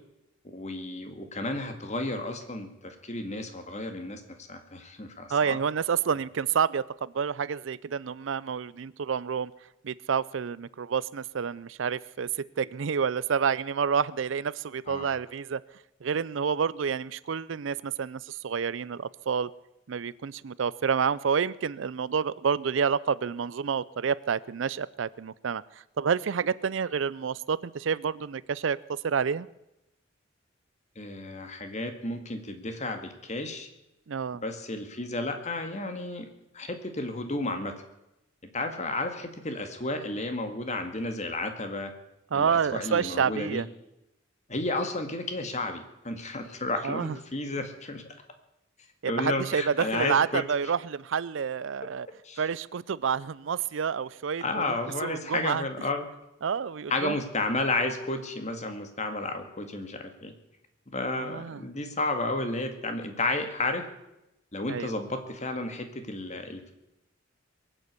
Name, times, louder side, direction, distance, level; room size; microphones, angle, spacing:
voice 1, 0.4-4.2 4.5-5.6 14.9-15.1 31.0-33.7 34.4-36.3 36.5-37.8 38.5-41.9 42.3-43.6 44.5-48.1 49.1-50.4 52.2-52.4 54.4-56.1 56.9-60.3 60.9-63.9 64.5-66.7, left 2 dB, 35° left, 1.9 m, -32 dB
voice 2, 5.3-9.5 9.8-12.3 12.6-15.6 16.0-19.5 19.9-25.6 26.0-28.8 29.0-29.5 34.1-34.4 42.3-43.7 46.8-47.2 49.0-52.1 52.4-54.6 55.0-55.7 56.4-57.2 61.2-61.6 64.7-64.9, right 6 dB, 70° right, 0.5 m, -29 dB
22.0 x 7.9 x 8.2 m
head